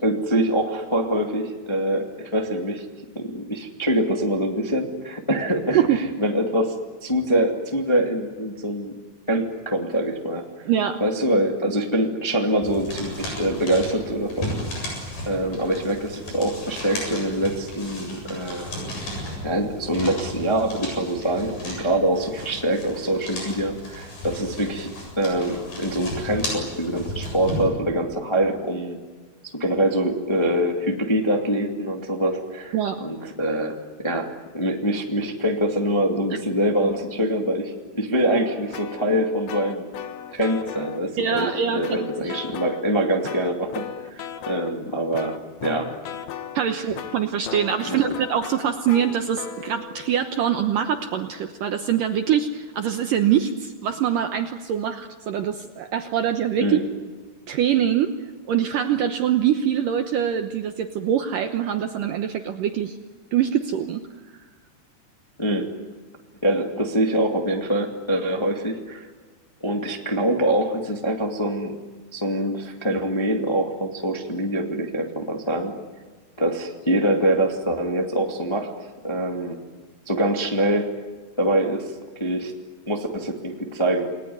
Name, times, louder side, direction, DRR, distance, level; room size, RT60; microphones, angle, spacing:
voice 1, 0.0-2.8 3.1-6.7 7.0-8.9 9.3-10.4 11.0-14.5 15.2-18.7 19.4-24.9 25.2-29.0 29.5-33.7 34.0-34.3 34.5-39.9 40.3-43.8 44.1-45.3 45.6-45.9 46.7-46.8 47.9-48.0 56.6-56.8 65.4-65.7 66.4-69.1 69.6-71.7 72.1-75.7 76.4-79.6 80.0-80.9 81.4-81.9 82.2-82.5 82.9-84.1, right 1 dB, 15° left, 2 dB, 1.1 m, -24 dB
voice 2, 10.7-11.0 32.7-33.0 41.2-42.3 46.5-56.8 57.5-58.2 58.5-63.0 63.3-64.0, right 9 dB, 70° right, 7 dB, 2.1 m, -24 dB
Opening folded papers, 12.6-27.6, left 1 dB, 50° left, 9.3 m, -34 dB
sound 1, 38.3-41.1 41.4-42.8 43.2-44.7 45.1-52.2, left 9 dB, 70° left, 2.9 m, -37 dB
29.0 x 20.0 x 9.6 m, 1.4 s
omnidirectional pair, 5.0 m